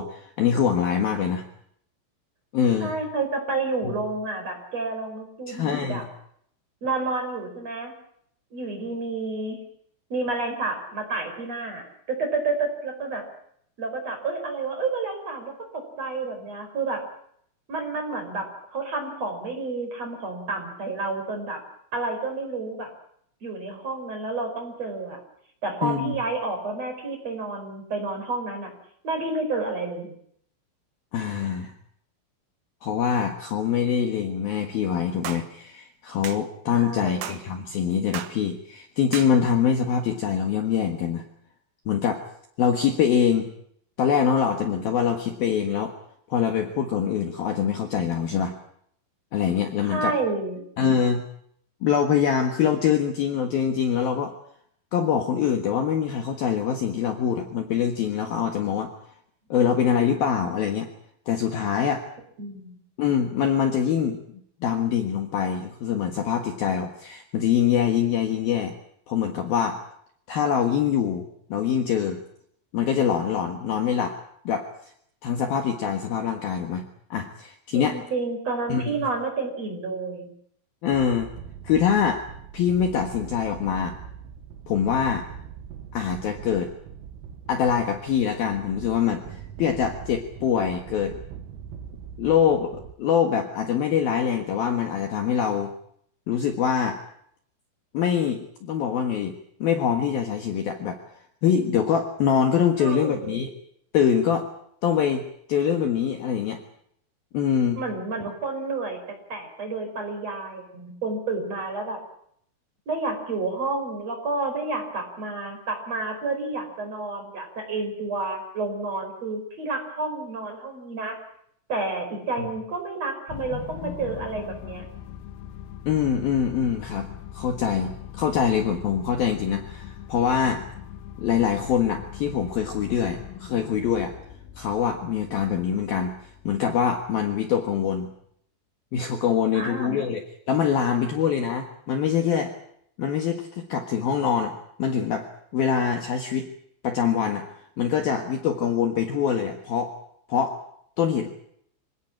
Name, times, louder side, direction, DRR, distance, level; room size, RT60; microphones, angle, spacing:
voice 1, 0.0-1.4 2.5-3.0 3.8-3.9 5.5-6.0 25.8-26.1 31.1-31.7 32.8-41.2 41.9-42.2 42.6-43.5 44.0-45.9 46.3-48.5 49.3-50.1 50.8-51.2 51.8-54.3 54.9-58.9 59.5-60.9 61.3-62.0 63.0-64.2 64.6-68.7 69.1-69.8 70.3-72.2 72.7-74.2 74.4-74.7 75.2-76.8 77.1-78.0 78.7-78.9 80.8-81.3 81.6-82.2 82.5-84.0 84.7-85.3 85.9-86.7 87.5-89.2 89.6-91.2 92.2-95.7 96.3-97.0 97.9-99.3 99.6-101.0 101.4-103.5 103.9-104.5 104.8-105.2 105.5-106.6 107.3-107.8 122.4-122.5 125.9-127.1 127.3-130.7 131.2-134.1 134.6-138.1 138.9-140.2 140.5-142.5 143.0-145.3 145.5-146.5 146.8-147.5 147.8-149.9 150.3-150.6 151.0-151.3, left 8 dB, 60° left, 5 dB, 2.8 m, -24 dB
voice 2, 2.8-6.0 6.8-7.9 8.5-9.6 10.1-13.2 13.8-17.0 17.7-21.6 21.9-22.9 23.4-25.2 25.6-28.7 29.0-30.1 36.8-37.4 49.9-50.6 62.4-62.8 77.7-80.3 102.8-103.5 107.8-109.0 109.3-112.0 112.9-121.2 121.7-124.9 139.5-140.0, right 3 dB, 30° right, 4 dB, 5.6 m, -30 dB
sound 1, 35.2-35.5 36.2-36.4 37.2-37.4 38.1-38.4 39.1-39.3, right 10 dB, 70° right, 2.4 m, -34 dB
sound 2, 80.9-92.9, right 8 dB, 85° right, 4.1 m, -41 dB
sound 3, 123.3-137.8, left 10 dB, 90° left, 4.1 m, -41 dB
26.0 x 17.5 x 8.8 m, 0.69 s
omnidirectional pair, 5.8 m